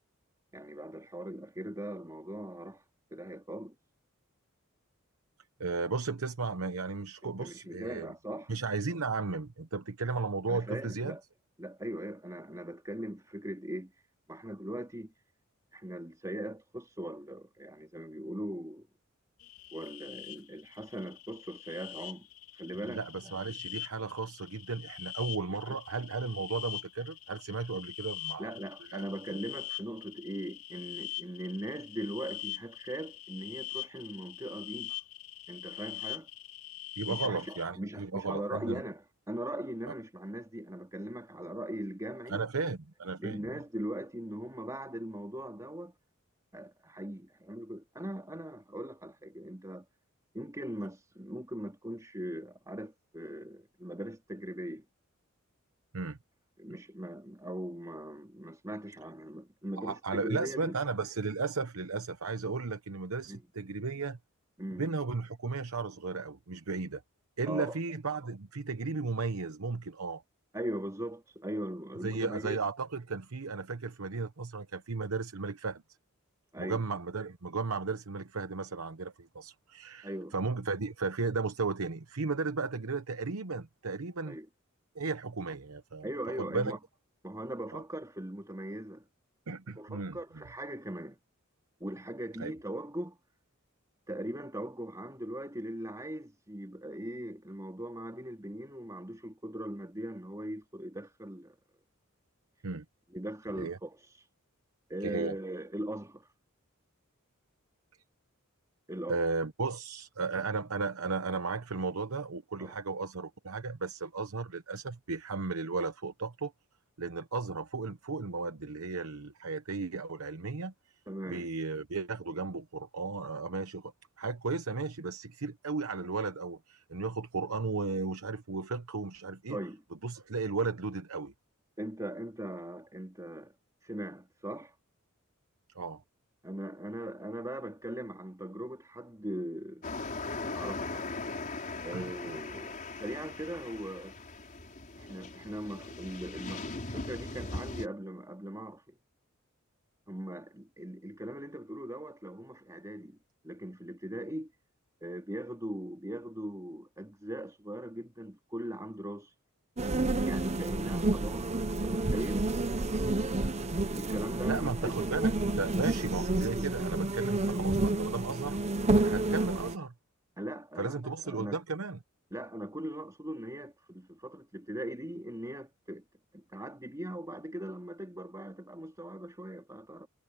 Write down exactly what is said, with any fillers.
يعني بعد الحوار الأخير ده الموضوع راح في داهية خالص. آه، بص بتسمع ما- يعني مش كو- أنت بص مش آه، متابع صح؟ مش عايزين نعمم. انت بتتكلم على موضوع أنا الطفل فاهم. زياد. لا لا، أيوه أيوه، أنا أنا بتكلم في فكرة إيه؟ ما إحنا دلوقتي، إحنا السيئة تخص ولا يعني زي ما بيقولوا، ولا ال- الحسنة تخص والسيئة تعم. خلي لا بالك. بس معلش، دي حالة خاصة جدا. احنا أول مرة. هل هل الموضوع ده متكرر؟ هل سمعته قبل كده مع لا لا، أنا بكلمك في نقطة إيه؟ إن إن الناس دلوقتي هتخاف إن هي تروح المنطقة دي. أنت فاهم حاجة؟ يبقى مش غلط عشان يعني، مش ع- يبقى مش على غلط رأيي لأن أنا أنا رأيي إن أنا مش مع الناس دي، أنا بكلمك على رأي الجمعي. أنا فاهم أنا فاهم الناس دلوقتي إن هم بعد الموضوع دوت آه، هي- هيعملوا كده. أنا أنا هقول لك على حاجة. أنت يمكن مس ممكن ما تكونش عارف آه، المدارس التجريبية. امم مش ما أو ما ما سمعتش عنها المدارس على لا التجريبية سمعت دي. عنها، بس للأسف للأسف عايز أقول لك إن المدارس مم. التجريبية مم. بينها وبين الحكومية شعرة صغيرة قوي، مش بعيدة. إلا اه، في بعض في تجريبي مميز ممكن اه ايوه بالظبط، ايوه زي زي المتميز. اعتقد كان في، انا فاكر في مدينه نصر كان في مدارس الملك فهد. ايوه مجمع مدارس مجمع مدارس الملك فهد مثلا عندنا في مصر. ايوه فممكن فدي ففي ده مستوى تاني في مدارس بقى تجريبيه تقريبا تقريبا ايوه هي الحكوميه، ايوه فتاخد ايوه ايوه، بالك. ما ما هو انا بفكر في المتميزه، امم وبفكر في حاجه كمان. والحاجه دي ايوه توجه، تقريبا توجه عام دلوقتي للي عايز يبقى ايه الموضوع معاه بين البنين، وما عندوش القدره الماديه ان هو يدخل يدخل امم يدخل اللي هي خاص. ايه هي آه الازهر. الازهر. آه بص آه انا انا انا انا معاك في الموضوع ده وكل اه. حاجه، وازهر وكل حاجه، بس الازهر للاسف بيحمل الولد فوق طاقته. لان الازهر فوق فوق المواد اللي هي الحياتيه او العلميه تمام. بي- بياخدوا جنبه قرآن. آه، ماشي، حاجة كويسة ماشي، بس كتير قوي على الولد. أو إنه ياخد قرآن و- ومش عارف وفقه ومش عارف إيه. طيب، بتبص تلاقي الولد لودد قوي. انت انت انت سمعت صح؟ اه انا انا انا بقى بتكلم عن تجربة حد اعرفه. أه سريعا كده. هو احنا احنا مف... ال- الم- الفكرة دي كانت عندي قبل ما قبل ما اعرف يعني. هما ال... ال- الكلام اللي انت بتقوله دوت لو هما في اعدادي، لكن في الابتدائي آه، بياخدوا بياخدوا اجزاء صغيرة جدا في كل عام دراسي. يعني كأنها حضانة. انت متخيل الكلام لا، ما ده؟ انت خد بالك انت ماشي، ما هو في زي كده انا بتكلم. خلاص ما انت ما دام ازهر هتكمل ازهر، لا لا فلازم تبص لا، لقدام انا كمان. لا، انا كل اللي أنا اقصده ان هي في في فتره الابتدائي دي ان هي ت- ت- تعدي بيها، وبعد كده لما تكبر بقى تبقى مستوعبه شويه فهتعرف.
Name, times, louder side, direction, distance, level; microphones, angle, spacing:
voice 1, 0.5-2.8 3.1-3.8 7.2-8.5 10.5-11.2 11.6-13.9 14.3-15.1 15.7-18.9 19.7-22.3 22.5-23.4 25.5-25.8 28.4-35.0 35.5-36.3 37.1-42.4 43.2-45.9 46.5-49.9 50.3-54.8 56.6-60.8 63.3-63.4 64.6-64.9 67.5-67.8 70.5-72.6 76.5-76.8 80.0-80.3 84.2-84.5 86.0-86.8 87.2-89.0 89.8-91.2 91.8-93.2 94.1-101.6 103.1-104.3 104.9-106.3 108.9-109.2 112.6-112.8 121.1-121.5 129.5-129.8 131.8-133.5 133.8-134.7 136.4-139.9 140.2-141.1 141.8-144.2 145.0-148.9 150.1-153.2 153.4-154.5 155.0-159.3 160.2-162.5 163.9-165.1 166.4-166.7 170.4-171.6 172.3-176.0 176.3-180.1, right 1 dB, 15° right, 3.6 m, -40 dB
voice 2, 5.6-8.1 8.5-11.1 22.8-28.5 28.9-29.0 37.0-38.8 42.3-43.4 55.9-56.2 59.8-64.2 64.8-67.0 67.4-70.2 72.0-75.8 76.6-84.4 84.9-86.1 86.4-86.8 87.7-87.8 89.5-90.2 92.4-92.5 102.6-102.8 103.5-103.8 105.0-105.3 109.1-116.5 117.0-120.7 121.3-123.9 124.2-129.6 130.0-131.3 135.7-136.0 141.9-142.0 163.4-163.5 164.5-168.6 168.9-169.9 170.8-172.0, right 4 dB, 85° right, 0.9 m, -35 dB
sound 1, 19.4-37.7, left 17 dB, 80° left, 2.7 m, -43 dB
sound 2, 139.8-147.9, left 3 dB, 40° left, 4.7 m, -39 dB
sound 3, 159.8-169.8, right 2 dB, 30° right, 0.9 m, -30 dB
head